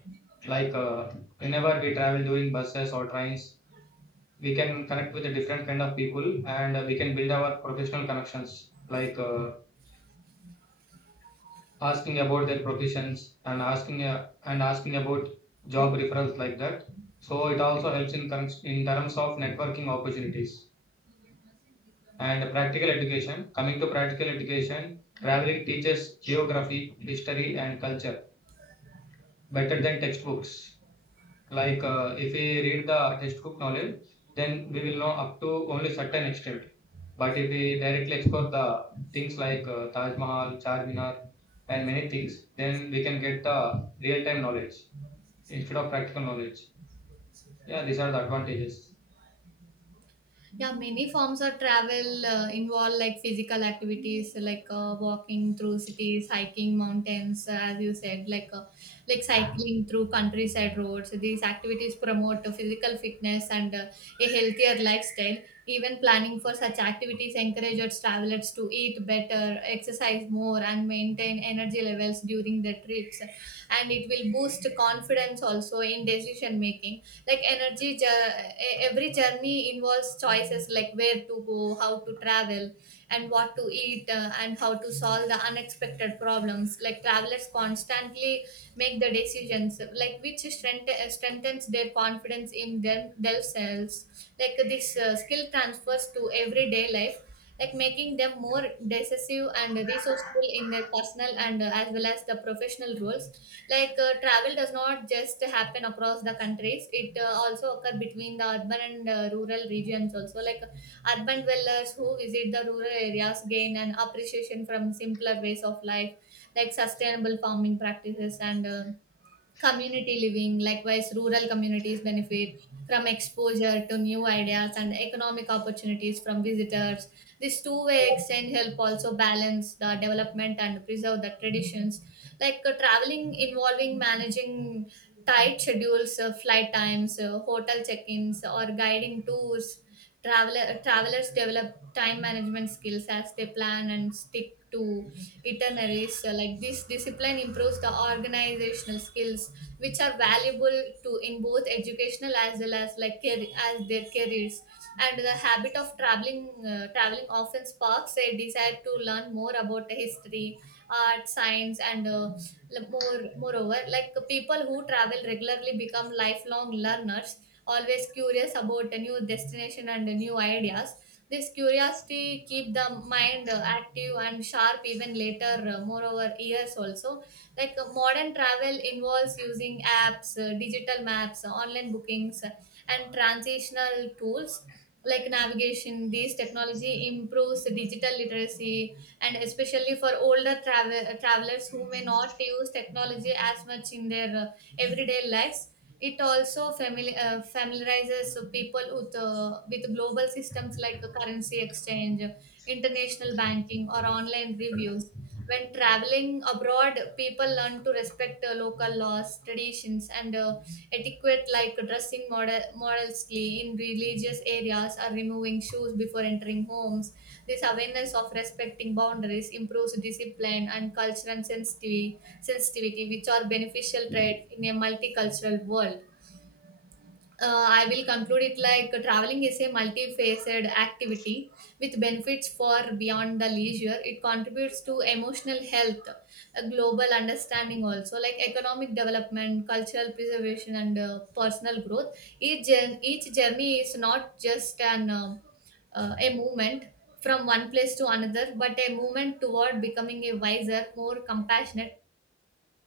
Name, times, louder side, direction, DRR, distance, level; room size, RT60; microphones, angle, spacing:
voice 1, 0.4-3.5 4.4-8.6 8.9-9.5 11.8-15.3 15.6-16.8 17.2-20.6 22.2-24.9 25.2-28.2 29.5-30.7 31.5-34.0 34.4-36.6 37.2-41.2 41.7-44.8 45.5-46.6 47.7-48.8 59.3-59.6 99.7-100.8 119.6-119.7 163.0-163.1 204.0-204.1 204.7-204.8 205.2-205.5 224.1-224.3, equal, 20° left, 2 dB, 2.2 m, -29 dB
voice 2, 50.5-65.4 65.7-97.2 97.6-116.1 116.6-118.9 119.6-127.0 127.4-135.0 135.3-139.7 140.2-144.4 144.7-167.3 167.7-170.9 171.3-182.5 182.9-184.6 185.0-194.5 194.7-195.6 196.0-202.3 202.7-205.0 205.5-226.0 227.0-227.1 227.4-245.4 245.9-246.9 247.2-251.9, right 4 dB, 50° right, 8 dB, 0.7 m, -28 dB
10.0 x 5.3 x 3.5 m, 0.33 s
head